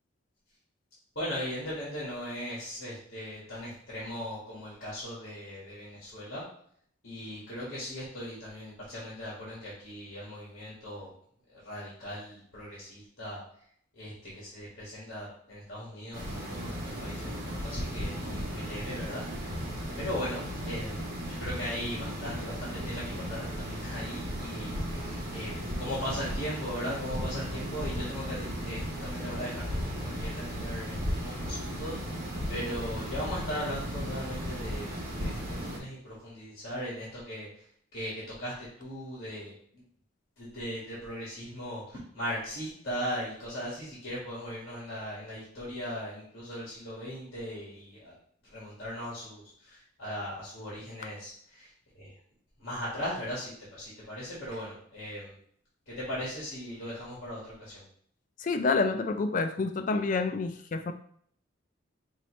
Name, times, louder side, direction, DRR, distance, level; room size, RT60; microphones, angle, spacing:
voice 1, 1.2-6.4 7.0-11.1 11.5-13.4 13.9-19.5 20.0-21.0 21.3-32.0 32.5-37.5 37.9-39.8 40.4-48.2 48.5-52.1 52.6-55.3 55.9-57.8, equal, 55° left, -7 dB, 1.8 m, -38 dB
sound 1, 16.1-35.8, equal, 45° right, 1.1 m, -35 dB
voice 2, 58.4-60.9, left 4 dB, 40° left, 8 dB, 0.3 m, -28 dB
5.5 x 2.8 x 3.1 m, 0.63 s
head